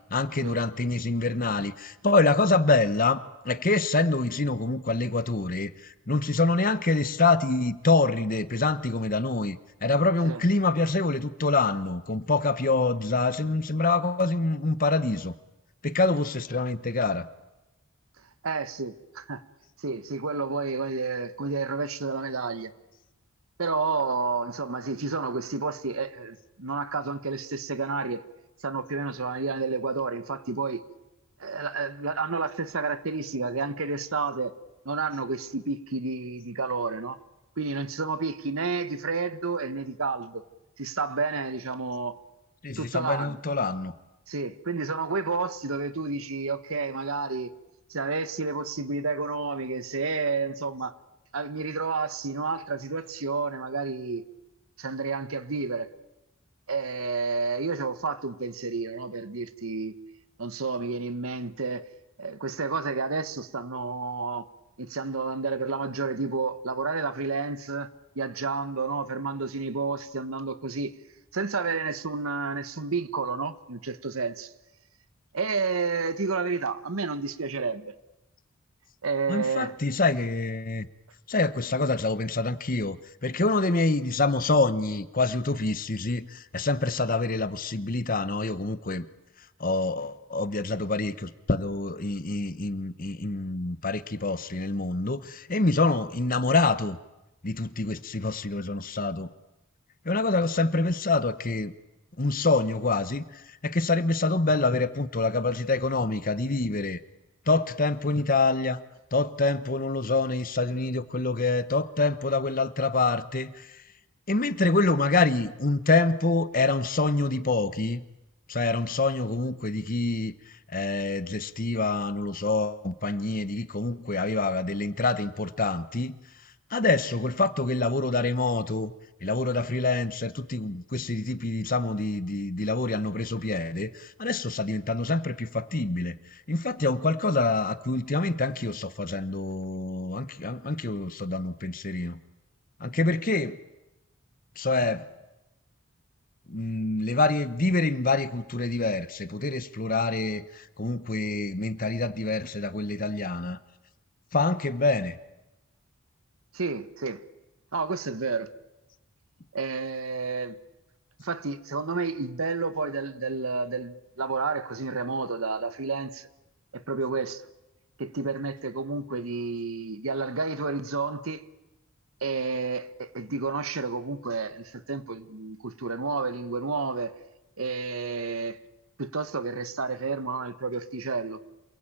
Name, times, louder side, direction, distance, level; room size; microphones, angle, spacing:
voice 1, 0.1-5.7 6.1-15.3 15.8-17.3 42.6-43.9 79.3-80.9 81.3-89.0 89.6-97.0 97.4-99.3 100.0-101.7 102.2-103.3 103.6-107.0 107.5-108.8 109.1-113.5 114.3-118.0 118.5-120.3 120.7-126.1 126.7-128.9 129.2-136.2 136.5-142.2 142.8-143.6 144.6-145.0 146.5-150.4 150.8-153.6 154.3-155.2, left 3 dB, 40° left, 1.1 m, -26 dB
voice 2, 18.4-19.4 19.8-22.7 23.6-28.2 28.6-30.8 31.4-34.5 34.8-37.2 37.6-40.4 40.8-42.2 42.8-43.4 44.3-47.5 47.9-51.0 51.3-54.2 54.8-55.9 56.7-60.0 60.4-61.9 62.2-64.4 64.8-67.9 68.1-70.9 71.3-74.5 75.3-77.9 79.0-79.7 156.5-157.2 157.7-158.5 159.5-160.6 161.2-166.3 166.7-167.4 168.0-171.4 172.2-177.1 177.6-178.6 179.0-181.4, right 4 dB, 90° right, 1.2 m, -30 dB
27.5 x 21.0 x 9.0 m
head